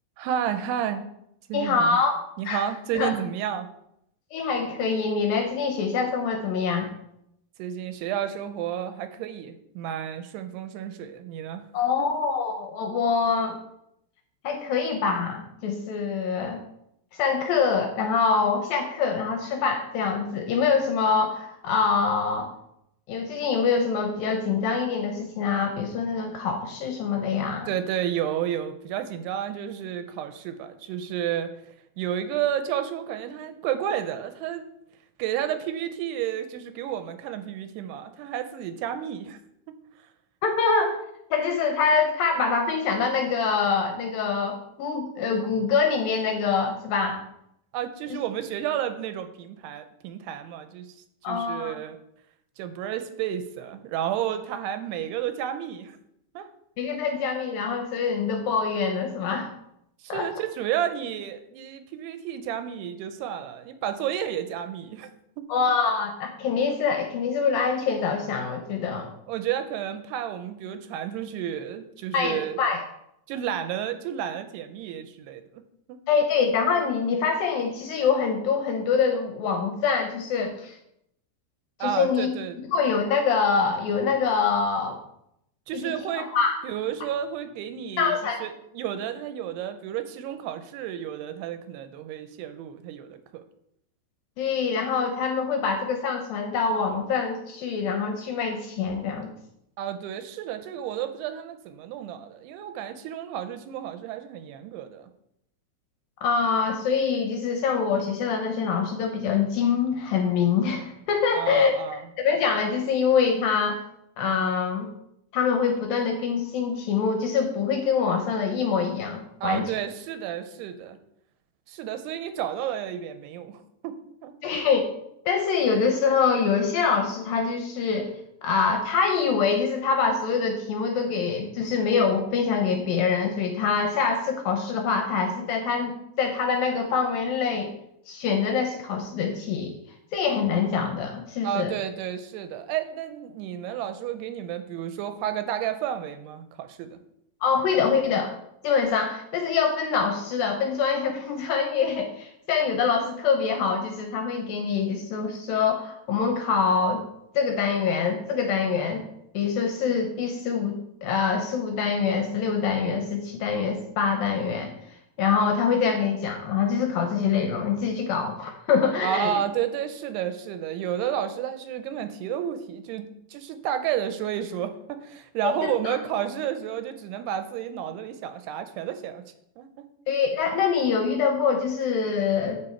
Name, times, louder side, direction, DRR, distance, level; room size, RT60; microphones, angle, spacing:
voice 1, 0.2-1.0 1.5-2.0 2.4-3.7 7.6-11.7 12.0-12.1 27.7-31.5 32.0-34.7 35.2-39.4 47.7-50.9 51.3-52.0 52.6-56.0 56.4-56.5 60.0-65.1 65.4-65.5 69.3-72.6 73.3-75.6 75.9-76.0 81.8-82.6 85.7-86.3 86.6-93.4 99.8-105.1 111.3-112.1 119.4-121.0 121.7-123.9 124.2-124.3 141.4-147.0 169.0-179.2 179.6-179.7, right 10 dB, 85° right, 9 dB, 2.6 m, -31 dB
voice 2, 1.5-2.6 2.9-3.1 4.3-6.9 11.7-13.6 14.4-16.6 17.1-22.5 23.1-27.7 40.4-41.0 41.3-47.2 51.2-51.8 56.8-59.5 60.1-60.3 65.5-69.1 72.1-72.8 76.1-80.8 81.8-82.3 82.7-85.0 85.8-86.6 88.0-88.4 94.4-99.3 106.2-111.8 112.2-113.8 114.2-114.9 115.3-119.6 124.4-124.8 125.3-128.1 128.4-137.7 138.1-139.7 140.1-141.7 147.4-148.3 148.6-157.0 157.3-159.0 159.3-164.7 165.2-169.4 175.4-176.0 180.1-182.6, left 5 dB, 75° left, 4 dB, 2.2 m, -25 dB
7.7 x 6.8 x 4.4 m, 0.77 s
omnidirectional pair, 4.8 m